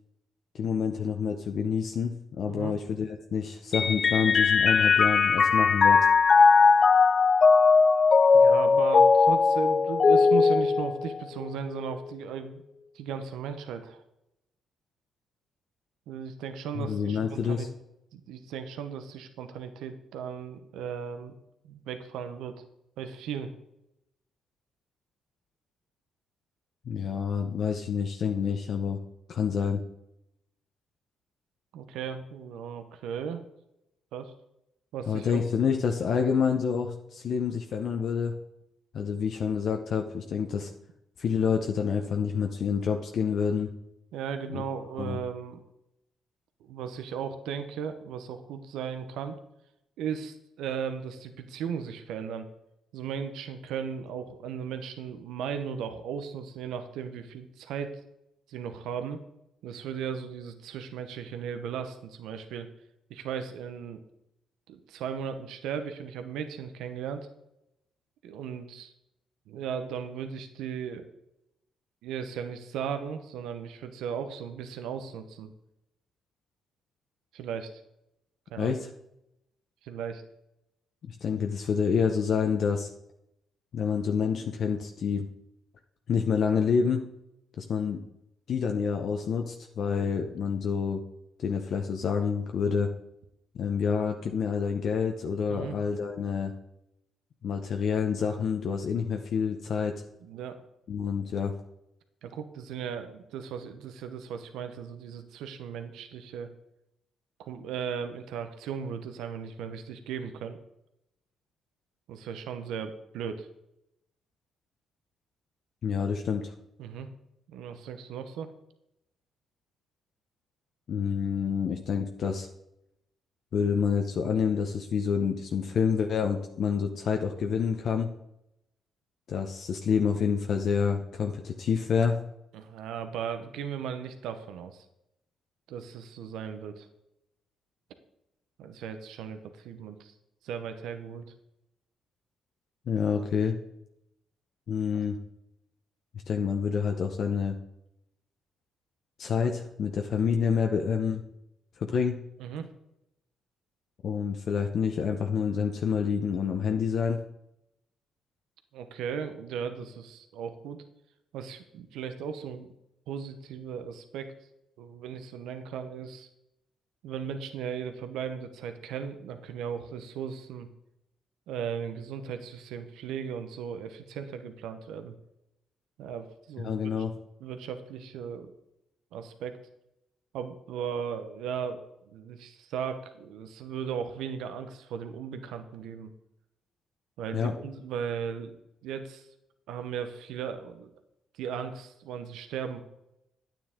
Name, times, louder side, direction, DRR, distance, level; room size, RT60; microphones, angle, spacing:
voice 1, 0.5-6.1 16.7-17.7 26.8-29.0 29.3-29.8 35.1-38.3 38.9-40.7 41.2-43.7 44.5-44.6 45.0-45.2 78.6-78.9 81.0-82.9 83.7-85.3 86.1-87.1 87.6-88.0 88.5-91.0 91.4-92.9 93.5-96.5 97.4-100.0 100.9-101.5 115.8-116.5 120.9-122.5 123.5-128.1 129.3-132.2 142.9-143.5 144.7-145.2 146.3-147.6 149.2-151.2 151.8-152.2 154.0-157.2 176.6-177.2 187.3-187.5, left 6 dB, 65° left, 4 dB, 0.9 m, -28 dB
Mallet percussion, 3.7-11.5, left 5 dB, 45° left, 0.3 m, -20 dB
voice 2, 8.3-12.6 12.9-14.0 16.1-17.7 18.1-21.3 21.6-22.6 23.0-23.5 31.7-33.4 34.1-34.3 34.9-35.4 44.1-45.6 46.6-49.4 50.0-52.5 52.9-58.0 58.5-59.2 59.6-62.7 63.1-64.0 64.7-67.3 68.2-68.9 69.5-71.0 72.0-75.5 77.3-77.7 78.5-78.7 79.8-80.2 90.0-90.1 95.5-95.8 100.2-100.6 102.2-106.5 107.4-110.6 112.1-113.5 116.8-117.1 117.5-118.5 132.5-134.9 135.7-136.9 138.6-140.1 140.4-141.3 144.9-145.0 152.4-152.7 158.7-160.8 161.3-162.7 163.1-164.3 164.8-166.3 167.0-170.7 171.5-175.1 176.0-177.1 177.4-178.5 179.1-179.6 180.3-181.8 182.1-186.1 187.2-189.3 189.7-190.9 191.3-192.8, right 7 dB, 90° right, 8 dB, 0.9 m, -36 dB
9.9 x 9.1 x 3.7 m, 0.83 s
cardioid pair, 90°, 0 cm